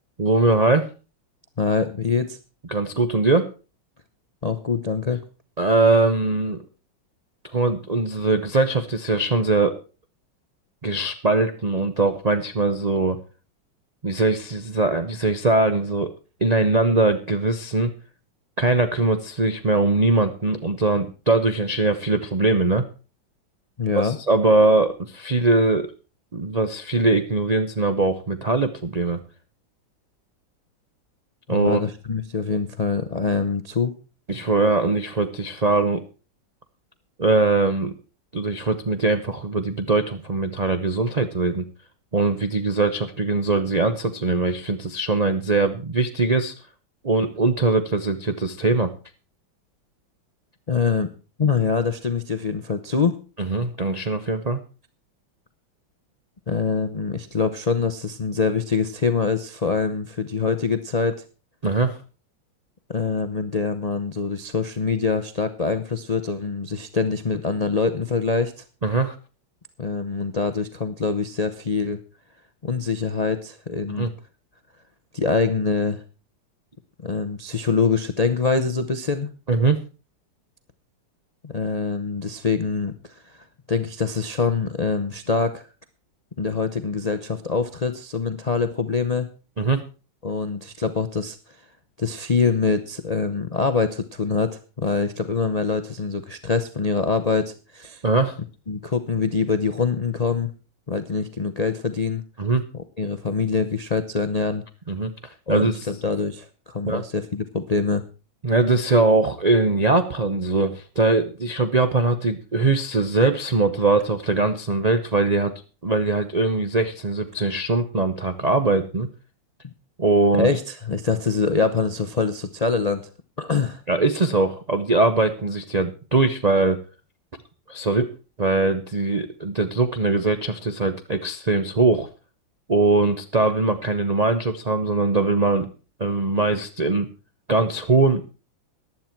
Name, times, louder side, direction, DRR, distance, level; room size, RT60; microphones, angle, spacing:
voice 1, 0.2-0.9 2.7-3.5 5.6-6.6 7.5-9.7 10.8-13.2 14.0-16.1 16.4-17.9 18.6-22.8 23.9-25.9 26.3-29.2 31.5-31.8 34.3-36.0 37.2-37.9 38.3-41.6 42.1-46.5 47.0-48.9 53.4-54.6 61.6-62.0 68.8-69.1 73.9-74.1 79.5-79.8 89.6-89.8 98.0-98.4 102.4-102.6 104.9-105.8 106.9-107.0 108.4-115.5 115.8-119.1 120.0-120.5 123.9-126.8 127.7-128.1 128.4-132.1 132.7-135.7 136.0-137.1 137.5-138.2, right 3 dB, 65° right, 6 dB, 0.4 m, -21 dB
voice 2, 1.6-2.4 4.4-5.2 23.8-24.2 31.5-34.0 50.7-51.1 51.4-53.2 56.5-61.1 62.9-68.6 69.8-72.0 72.6-74.1 75.1-76.0 77.0-79.3 81.4-83.4 83.7-85.7 86.4-89.3 90.2-91.4 92.0-98.0 98.7-100.5 100.9-102.2 102.7-104.6 105.5-108.1 120.4-123.1 123.4-123.8, left 4 dB, 85° left, 9 dB, 0.3 m, -24 dB
15.0 x 11.0 x 4.5 m, 0.35 s
omnidirectional pair, 2.2 m